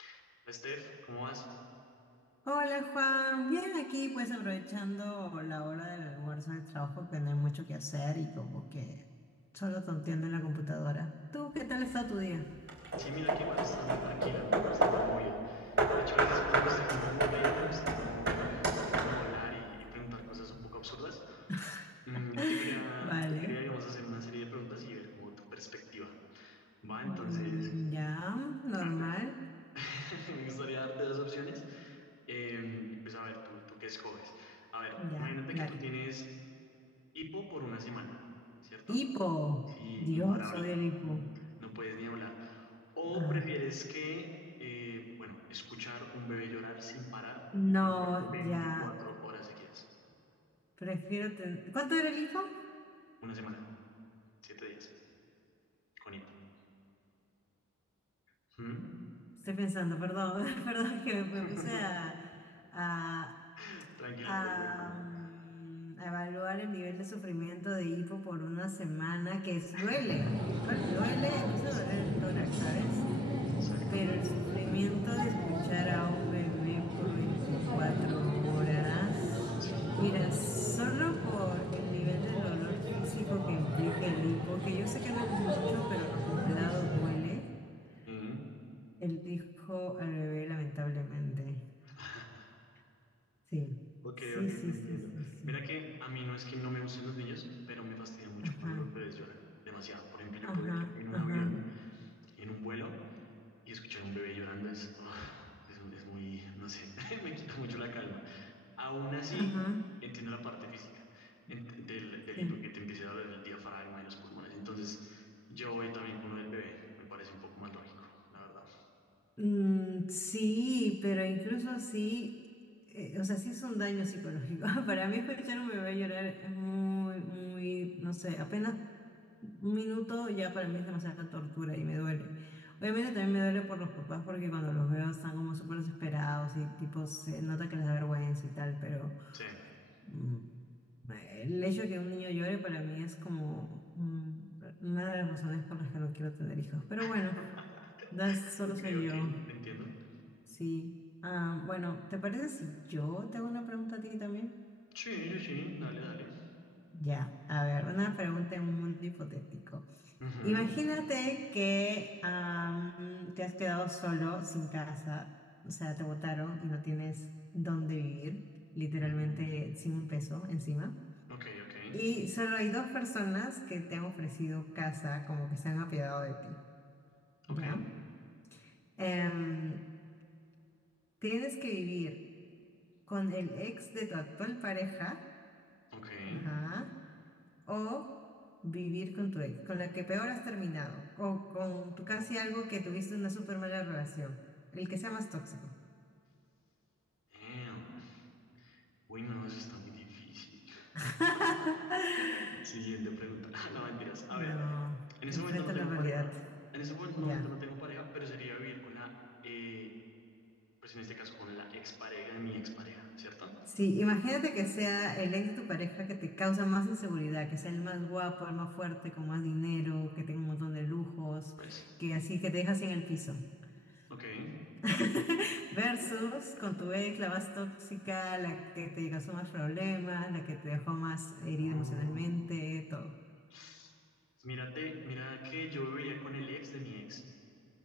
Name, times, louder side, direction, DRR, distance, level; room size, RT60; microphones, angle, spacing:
voice 1, 0.0-1.4 13.0-21.6 22.1-23.1 23.4-27.7 28.8-28.9 29.7-36.2 37.1-38.2 38.6-39.0 39.8-41.1 41.6-44.3 44.6-47.4 47.7-47.9 48.3-49.8 53.2-53.6 54.4-54.9 56.0-56.2 58.5-58.8 61.4-61.8 63.6-65.5 69.7-70.3 71.7-72.7 73.6-74.1 79.6-80.2 86.4-86.7 88.1-88.4 91.8-92.5 94.0-103.2 103.7-109.5 110.0-118.8 139.3-139.6 147.0-147.3 147.5-147.6 148.0-149.9 154.9-156.4 160.2-160.6 169.0-169.4 171.3-172.0 177.5-177.8 185.9-186.5 192.1-192.3 197.3-198.3 198.6-198.8 199.1-201.2 202.2-204.7 205.2-206.3 206.7-209.1 209.4-209.9 210.8-213.5 221.6-221.8 224.1-224.5 231.5-232.3 233.5-233.9 234.4-237.3, left 1 dB, 65° left, 2 dB, 3.6 m, -43 dB
voice 2, 2.4-9.0 9.5-12.5 21.5-21.9 22.4-23.6 27.0-29.4 35.0-35.8 38.9-39.6 40.0-41.3 43.1-43.5 47.5-48.9 50.8-52.5 59.4-62.1 62.4-63.3 64.2-72.9 73.2-73.6 73.9-87.5 89.0-91.6 93.5-93.8 94.4-95.6 98.4-98.9 100.4-101.6 109.3-109.8 112.4-112.5 119.4-122.3 122.9-128.8 129.4-139.5 140.0-140.5 141.0-147.4 148.1-149.3 150.5-151.0 151.2-154.5 156.9-160.1 160.4-165.3 165.6-167.3 167.5-168.4 168.7-171.0 171.9-176.6 177.5-177.8 178.5-179.8 181.2-182.2 183.1-185.2 186.2-186.9 187.7-188.1 188.6-194.4 194.7-195.7 200.9-202.7 204.3-205.0 205.3-206.3 207.2-207.5 213.8-223.5 223.9-224.1 224.8-233.1, left 1 dB, 10° left, 3 dB, 0.9 m, -36 dB
Hammer / Wood, 11.6-12.0 12.7-15.1 15.8-19.4, right 2 dB, 50° right, 4.5 m, -31 dB
sound 1, 70.1-87.2, equal, 20° right, 3.3 m, -35 dB
25.5 x 24.5 x 7.2 m, 2.6 s
head